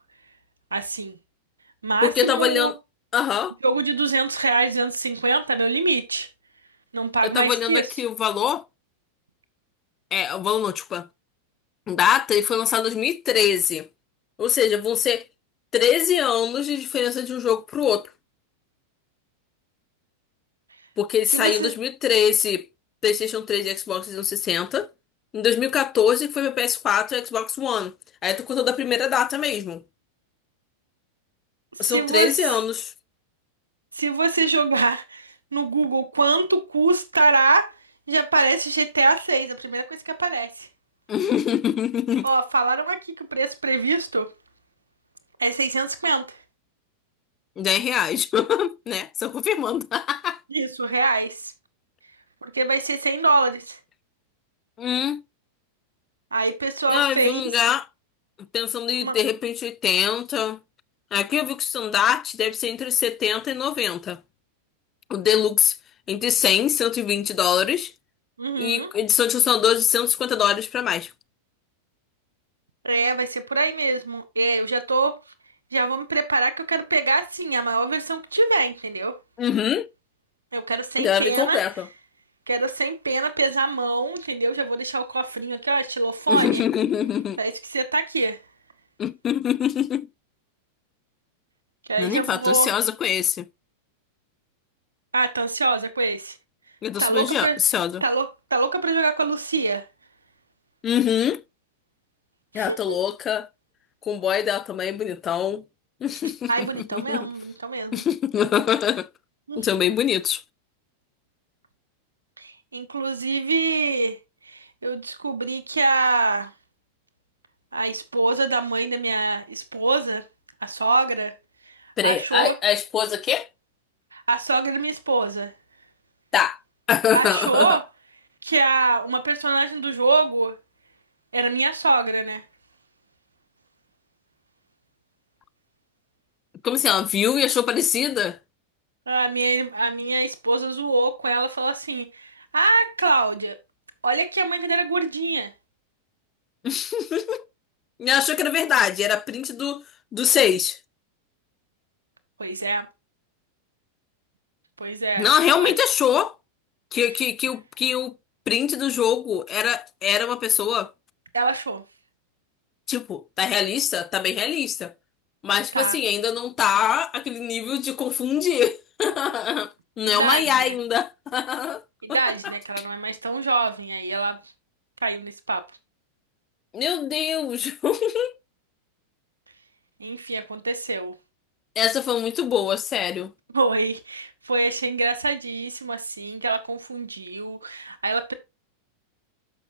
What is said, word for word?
Assim. Máximo, porque eu tava olhando... Uhum. Jogo de duzentos reais, duzentos e cinquenta é meu limite. Não pago Eu tava mais olhando aqui o valor. É, o valor não, tipo, a data, ele foi lançado em dois mil e treze. Ou seja, vão ser treze anos de diferença de um jogo pro outro. Porque ele saiu em dois mil e treze, PlayStation três e Xbox trezentos e sessenta. Em dois mil e quatorze, que foi pra P S quatro e Xbox One. Aí eu tô contando a primeira data mesmo. São treze anos. Se você jogar no Google quanto custará, já aparece G T A seis, a primeira coisa que aparece. Ó, falaram aqui que o preço previsto é seiscentos e cinquenta. dez reais, né? Só confirmando. Isso, reais. Porque vai ser cem dólares. Hum. Aí, pessoal, ah, fez... um lugar pensando em, Uma... de repente, oitenta. Aqui eu vi que o standard deve ser entre setenta e noventa. O deluxe entre cem e cento e vinte dólares. Uhum. E edição de funcionador de cento e cinquenta dólares pra mais. É, vai ser por aí mesmo. É, eu já tô... Já vou me preparar que eu quero pegar, assim, a maior versão que tiver, entendeu? Uhum. Eu quero sem já pena. Completo. Quero sem pena, pesar a mão, entendeu? Já vou deixar o cofrinho aqui, ó, estilofone. Parece que você tá aqui. Eu nem falo, tô ansiosa com esse. Ah, tá ansiosa com esse? Eu tô tá super ansiosa. Pra... Tá, lou... tá louca pra jogar com a Lucia? Uhum. Ela tá louca. Com o boy dela também, bonitão. Ai, bonitão mesmo, bonitão mesmo. São bem bonitos. Inclusive, eu descobri que a... A esposa da mãe da minha esposa, a sogra... Peraí, achou... a, a esposa quê? A sogra da minha esposa. Tá. Achou que a, uma personagem do jogo era minha sogra, né? Como assim? Ela viu e achou parecida? A minha, a minha esposa zoou com ela e falou assim: ah, Cláudia, olha que a mãe dela era gordinha. E ela achou que era verdade, era print do, do seis. Pois é. Pois é. Não, realmente achou que, que, que, o, que o print do jogo era, era uma pessoa. Ela achou. Tipo, tá realista? Tá bem realista. Mas, tipo tá. assim, ainda não tá aquele nível de confundir. Não é uma I A ainda. Idade, né? Que ela não é mais tão jovem. Aí ela caiu nesse papo. Meu Deus! Enfim, aconteceu. Essa foi muito boa, sério. Foi. Foi, achei engraçadíssimo, assim, que ela confundiu. Aí ela...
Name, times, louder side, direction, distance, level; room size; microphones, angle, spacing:
voice 1, 0.7-1.1 1.8-2.7 3.6-6.3 6.9-7.9 21.3-21.7 31.8-32.3 33.9-37.7 38.1-40.7 42.2-44.3 45.4-46.4 50.5-51.5 52.4-53.8 56.3-57.4 59.0-59.1 68.4-68.9 72.8-75.2 75.7-79.2 80.5-81.6 82.5-86.6 87.4-88.4 91.9-92.7 95.1-96.3 97.0-97.6 98.0-99.8 102.5-103.0 106.5-108.0 109.5-109.7 112.4-114.2 114.5-116.5 117.7-120.2 120.6-121.3 122.0-122.5 124.1-125.5 127.1-127.8 128.4-130.6 131.3-132.4 139.1-143.6 144.0-145.5 152.4-152.9 154.8-155.7 161.3-161.8 165.7-166.0 170.0-170.7 172.0-174.4 175.0-175.6 180.0-181.1 183.5-188.3, right 3 dB, 75° right, 1.0 m, -23 dB
voice 2, 2.0-2.7 3.1-3.5 7.2-8.6 10.1-11.1 11.9-13.9 14.4-15.2 15.7-18.1 21.0-22.7 23.0-24.9 25.3-27.9 28.2-29.8 31.8-32.9 41.1-42.3 47.6-50.4 54.8-55.2 56.9-57.9 58.5-60.6 61.1-64.2 65.1-65.8 66.1-67.9 68.6-71.1 79.4-79.9 81.0-81.9 86.3-87.4 89.0-90.1 92.0-93.5 96.8-98.0 100.8-101.4 102.5-103.5 104.1-105.6 106.0-107.3 107.9-109.1 109.6-110.4 122.0-123.5 126.3-126.6 126.9-127.8 136.6-138.4 146.6-147.4 148.0-149.8 150.1-150.8 155.2-156.4 156.9-158.1 158.5-160.9 162.9-164.9 165.4-171.8 172.1-172.2 172.4-172.8 176.7-178.3 181.8-183.3, left 9 dB, 25° left, 0.4 m, -23 dB
12.5 x 5.5 x 2.6 m
figure-of-eight pair, 90°, 0 cm